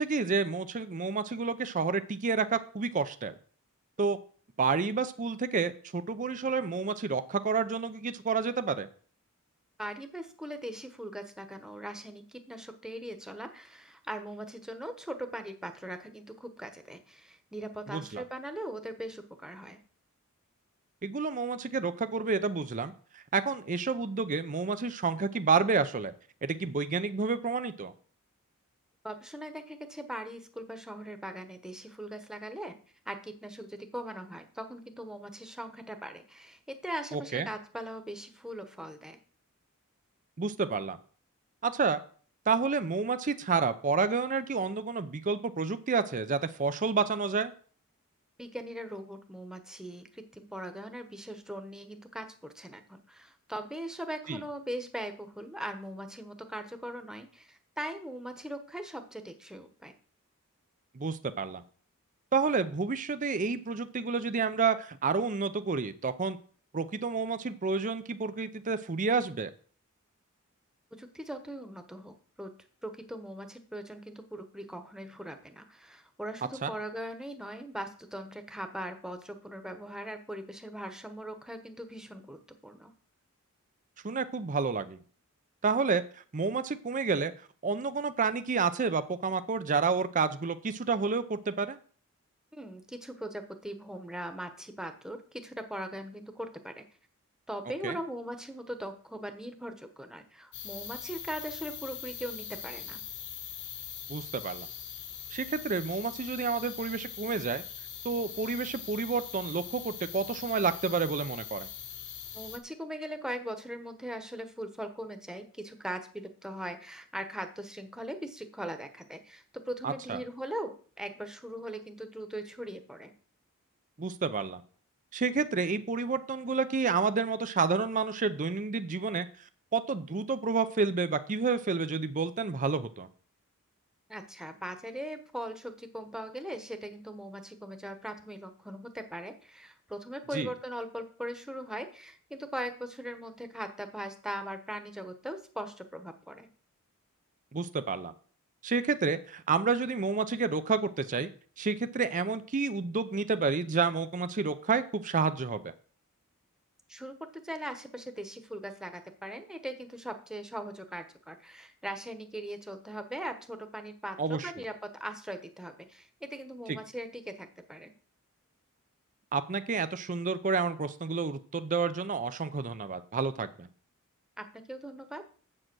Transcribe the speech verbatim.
কি যে মৌছে মৌমাছিগুলোকে শহরে টিকিয়ে রাখা খুবই কষ্টের। তো বাড়ি বা স্কুল থেকে ছোট পরিসরে মৌমাছি রক্ষা করার জন্য কি কিছু করা যেতে পারে? বাড়ি বা স্কুলে দেশি ফুল গাছ লাগানো, রাসায়নিক কীটনাশকটা এড়িয়ে চলা আর মৌমাছির জন্য ছোট পানির পাত্র রাখা কিন্তু খুব কাজে দেয়। নিরাপদ বুঝলাম। আশ্রয় বানালেও ওদের বেশ উপকার হয়। এগুলো মৌমাছিকে রক্ষা করবে এটা বুঝলাম। এখন এসব উদ্যোগে মৌমাছির সংখ্যা কি বাড়বে আসলে? এটা কি বৈজ্ঞানিকভাবে প্রমাণিত? গবেষণায় দেখা গেছে বাড়ি, স্কুল বা শহরের বাগানে দেশি ফুল গাছ লাগালে আর কীটনাশক যদি কমানো হয় তখন কিন্তু মৌমাছির সংখ্যাটা বাড়ে। এতে আশেপাশে ওকে, গাছপালাও বেশি ফুল ও ফল দেয়। বুঝতে পারলাম। আচ্ছা, তাহলে মৌমাছি ছাড়া পরাগায়নের কি অন্য কোনো বিকল্প প্রযুক্তি আছে যাতে ফসল বাঁচানো যায়? বিজ্ঞানীরা রোবট মৌমাছি, কৃত্রিম পরাগায়ন আর বিশেষ ড্রোন নিয়ে কিন্তু কাজ করছেন এখন। তবে এসব জি। এখনো বেশ ব্যয়বহুল আর মৌমাছির মতো কার্যকর নয়। তাই মৌমাছি রক্ষায় সবচেয়ে টেকসই উপায়। বুঝতে পারলাম। তাহলে ভবিষ্যতে এই প্রযুক্তিগুলো যদি আমরা আরো উন্নত করি, তখন প্রকৃত মৌমাছির প্রয়োজন কি প্রকৃতিতে ফুরিয়ে আসবে? প্রযুক্তি যতই উন্নত হোক, প্র- প্রকৃত মৌমাছির প্রয়োজন কিন্তু পুরোপুরি কখনোই ফুরাবে না। ওরা শুধু আচ্ছা, পরাগায়নেই নয়, বাস্তুতন্ত্রে খাবার, বজ্র পুনর্ব্যবহার আর পরিবেশের ভারসাম্য রক্ষায় কিন্তু ভীষণ গুরুত্বপূর্ণ। শুনে খুব ভালো লাগে। তাহলে মৌমাছি কমে গেলে অন্য কোনো প্রাণী কি আছে বা পোকামাকড় যারা ওর কাজগুলো কিছুটা হলেও করতে পারে? হুম, কিছু প্রজাপতি, ভোমরা, মাছি, বাদুড় কিছুটা পরাগায়ন কিন্তু করতে পারে। তবে ওকে, ওরা মৌমাছির মতো দক্ষ বা নির্ভরযোগ্য নয়। মৌমাছির কাজ আসলে পুরোপুরি কেউ নিতে পারে না। বুঝতে পারলাম। সেক্ষেত্রে মৌমাছি যদি আমাদের পরিবেশে কমে যায়, তো পরিবেশে পরিবর্তন লক্ষ্য করতে কত সময় লাগতে পারে বলে মনে করেন? মৌমাছি কমে গেলে কয়েক বছরের মধ্যে আসলে ফুল ফল কমে যায়, কিছু গাছ বিলুপ্ত হয় আর খাদ্য শৃঙ্খলে বিশৃঙ্খলা দেখা দেয়। তো প্রথমে আচ্ছা, ধীর হলেও একবার শুরু হলে কিন্তু দ্রুতই ছড়িয়ে পড়ে। বুঝতে পারলাম। সেক্ষেত্রে এই পরিবর্তনগুলো কি আমাদের মতো সাধারণ মানুষের দৈনন্দিন জীবনে কত দ্রুত প্রভাব ফেলবে বা কিভাবে ফেলবে যদি বলতেন ভালো হতো। আচ্ছা, বাজারে ফল সবজি কম পাওয়া গেলে সেটা কিন্তু মৌমাছি কমে যাওয়ার প্রাথমিক লক্ষণ হতে পারে। প্রথমে জি, পরিবর্তন অল্প অল্প করে শুরু হয়, কিন্তু কয়েক বছরের মধ্যে খাদ্যাভ্যাস, দাম আর প্রাণী জগতেও স্পষ্ট প্রভাব পড়ে। বুঝতে পারলাম। সেক্ষেত্রে আমরা যদি মৌমাছিকে রক্ষা করতে চাই, সেক্ষেত্রে এমন কি উদ্যোগ নিতে পারি যা মৌমাছি রক্ষায় খুব সাহায্য হবে? শুরু করতে চাইলে আশেপাশে দেশি ফুল গাছ লাগাতে পারেন, এটাই কিন্তু সবচেয়ে সহজ ও কার্যকর। রাসায়নিক এড়িয়ে চলতে হবে আর ছোট পানির পাত্র বা অবশ্যই। নিরাপদ আশ্রয় দিতে হবে। এতে কিন্তু ঠিক। মৌমাছিরা টিকে থাকতে পারে। আপনাকে এত সুন্দর করে আমার প্রশ্নগুলোর উত্তর দেওয়ার জন্য অসংখ্য ধন্যবাদ। ভালো থাকবেন। আপনাকেও ধন্যবাদ।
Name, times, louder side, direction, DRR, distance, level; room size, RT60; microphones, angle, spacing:
voice 1, 0.0-3.3 4.0-4.2 4.6-8.9 17.9-18.2 21.0-26.1 26.4-27.9 37.1-37.5 40.4-41.0 41.6-42.0 42.5-47.5 54.3-54.4 60.9-61.6 62.3-66.4 66.7-69.5 76.6-76.7 84.0-85.0 85.6-87.3 87.6-91.8 97.8-98.0 104.1-104.7 105.3-107.6 108.0-111.7 119.8-120.2 124.0-124.6 125.1-129.3 129.7-133.1 140.3-140.5 147.5-148.1 148.6-151.3 151.6-155.7 164.2-164.5 169.3-173.7, right 4 dB, 35° right, 12 dB, 0.5 m, -30 dB
voice 2, 9.8-19.8 29.0-32.7 33.1-39.2 48.4-59.9 70.9-72.5 72.8-82.9 92.5-96.8 97.5-103.0 112.3-123.1 134.1-146.5 156.9-167.9 174.4-175.2, right 1 dB, 5° right, 6 dB, 1.0 m, -40 dB
sound 1, 100.5-112.6, left 9 dB, 55° left, 1.4 m, -42 dB
7.7 x 7.6 x 6.1 m, 0.43 s
head